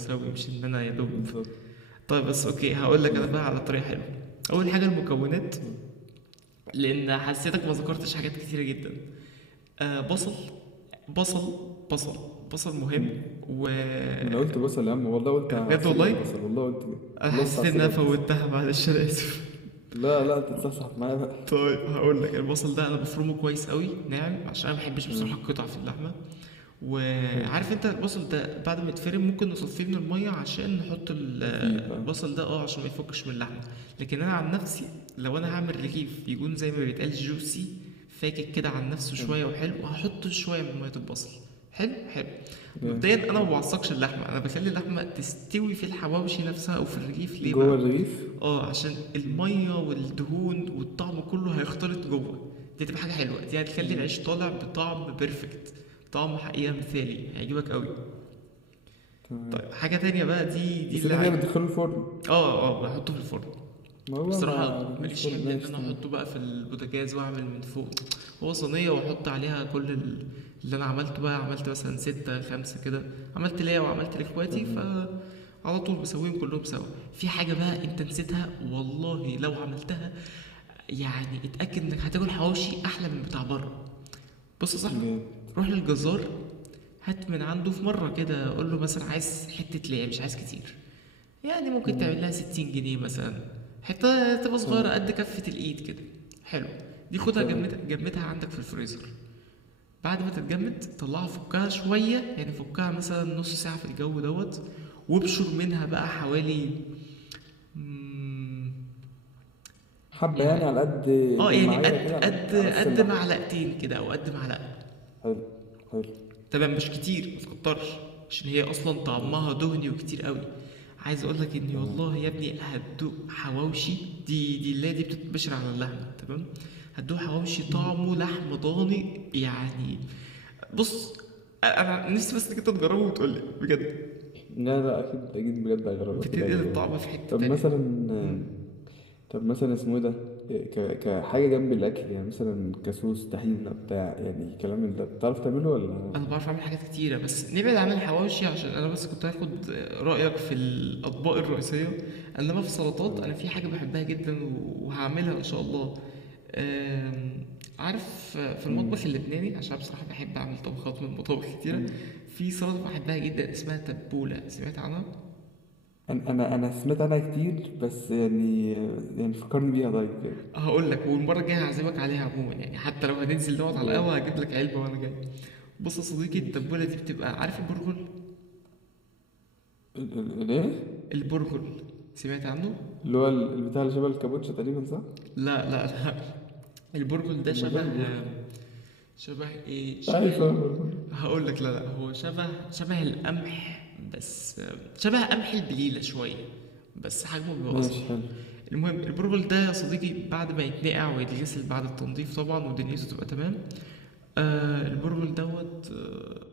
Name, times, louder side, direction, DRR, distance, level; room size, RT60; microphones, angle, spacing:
voice 1, 0.0-1.3 1.8-4.0 4.4-5.4 6.7-9.4 9.8-10.5 11.2-11.5 11.9-13.1 13.5-14.4 15.5-16.2 17.2-19.5 19.9-20.2 21.5-31.7 32.0-34.9 35.2-37.7 38.1-41.4 41.7-47.8 48.4-52.4 52.8-55.5 56.1-58.3 59.5-61.3 62.2-63.4 64.3-73.0 73.3-76.9 77.1-80.6 80.9-83.7 84.1-84.2 84.6-85.1 85.6-86.3 87.0-90.8 91.4-93.4 93.8-95.9 96.4-96.7 97.1-99.0 100.0-106.7 107.0-107.4 107.7-108.7 110.3-110.6 111.4-114.7 116.5-118.0 118.3-124.0 124.3-129.0 129.3-131.1 131.6-133.9 136.1-137.5 138.2-138.4 146.1-156.2 156.5-157.4 157.8-165.1 170.5-178.0 181.1-181.7 182.2-182.7 185.4-186.3 186.9-188.4 189.2-190.5 191.1-196.5 196.9-198.0 198.4-204.1 204.4-206.3, right 5 dB, 30° right, 8 dB, 2.4 m, -29 dB
voice 2, 1.1-1.4 3.1-3.2 5.6-5.7 12.9-13.2 14.2-17.0 17.3-17.9 19.9-21.5 25.1-25.3 27.3-27.5 31.4-32.1 39.2-39.4 42.7-43.1 43.4-43.5 47.4-48.1 49.2-49.5 53.8-54.1 59.3-59.6 60.9-62.1 64.1-66.0 74.5-74.8 84.9-85.2 91.9-92.1 94.7-94.9 97.4-97.6 104.8-104.9 110.1-113.0 115.2-115.4 115.9-116.1 119.2-119.3 121.7-122.0 127.7-127.9 134.3-136.8 137.3-138.5 138.9-140.2 140.5-146.2 153.1-153.3 158.7-158.9 161.7-161.9 166.1-170.4 173.7-174.0 176.3-176.5 179.9-180.8 183.0-185.0 187.5-188.1 190.1-191.0 197.7-198.3, left 1 dB, 10° left, 7 dB, 2.2 m, -28 dB
26.5 x 23.0 x 6.3 m, 1.5 s
supercardioid pair, 80°, 50 cm